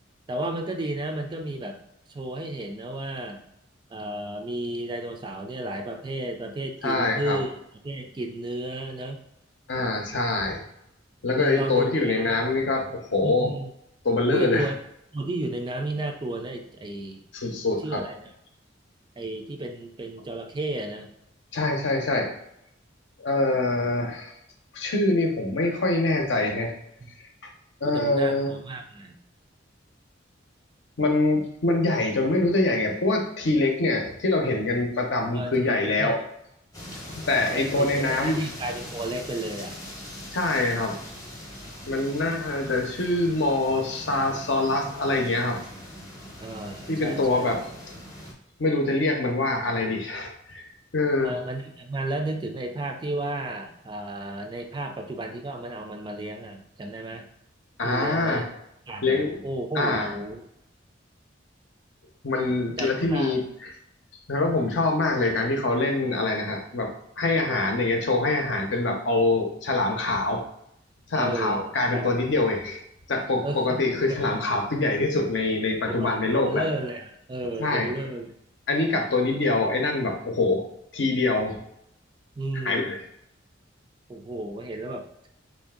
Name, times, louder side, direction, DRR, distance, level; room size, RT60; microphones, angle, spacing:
voice 1, 0.3-1.8 2.1-3.4 3.9-7.5 7.8-9.2 11.4-12.4 13.2-13.7 14.2-14.8 15.1-17.2 17.6-18.3 19.2-21.1 27.0-27.2 27.8-29.1 35.3-36.2 37.5-39.8 46.4-47.5 51.2-57.3 57.8-58.5 58.9-60.4 62.8-63.5 71.2-72.1 73.4-73.8 74.1-74.2 75.9-78.3 82.4-83.0 84.1-85.1, right 1 dB, 25° right, 4 dB, 0.3 m, -32 dB
voice 2, 6.8-7.4 9.7-10.6 11.2-13.5 14.0-14.6 17.3-18.0 21.5-22.3 23.2-24.3 24.7-26.7 27.8-28.5 31.0-36.2 37.3-38.4 40.3-41.0 41.9-45.6 46.9-47.7 48.6-50.7 50.9-51.3 57.8-58.4 59.0-59.4 59.7-60.1 62.2-63.7 64.3-66.9 67.2-70.4 71.1-72.8 73.1-76.6 77.6-77.9 78.7-80.6 80.9-81.6 82.6-83.0, left 2 dB, 65° left, 2 dB, 0.7 m, -24 dB
sound 1, 36.7-48.3, left 1 dB, 20° left, 0.7 m, -41 dB
3.3 x 2.6 x 3.6 m, 0.76 s
head